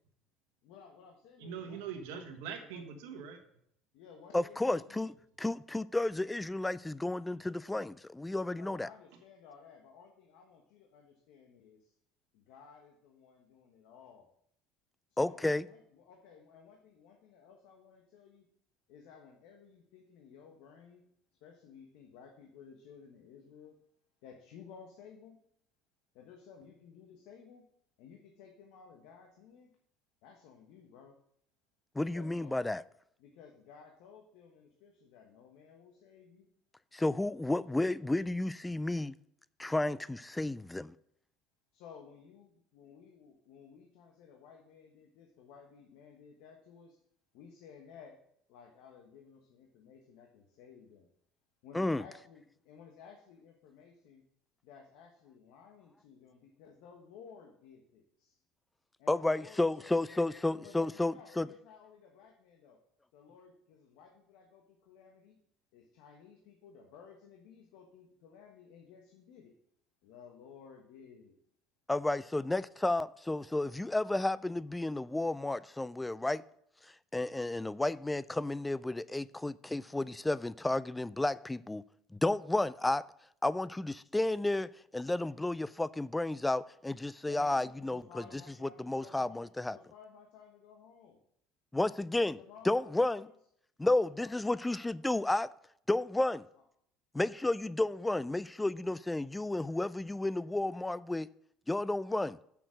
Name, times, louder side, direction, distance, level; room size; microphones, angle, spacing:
voice 1, 0.6-2.3 2.7-2.8 3.9-5.0 8.5-11.9 12.3-14.3 15.1-18.5 18.9-21.0 21.4-23.8 24.2-25.4 26.1-27.6 28.0-29.7 30.2-31.2 32.1-32.7 33.2-36.5 41.7-47.0 47.3-48.2 48.5-51.1 51.6-54.2 54.6-58.4 59.0-62.8 63.1-65.4 65.7-69.5 70.0-71.4 87.2-91.2 92.4-93.3 94.2-95.0 99.6-99.7 100.5-100.7, left 6 dB, 75° left, 1.2 m, -56 dB
voice 2, 1.4-3.4, right 7 dB, 85° right, 1.4 m, -42 dB
voice 3, 4.3-5.1 5.4-8.9 15.2-15.7 32.0-32.8 36.9-39.1 39.6-40.9 51.7-52.0 59.1-61.5 71.9-76.4 77.1-81.8 82.1-83.0 83.4-88.2 88.6-89.8 91.7-92.4 92.6-93.3 93.8-95.5 95.9-96.5 97.1-101.3 101.7-102.4, left 2 dB, 10° left, 0.3 m, -32 dB
7.0 x 5.8 x 6.3 m
supercardioid pair, 100°, 0 cm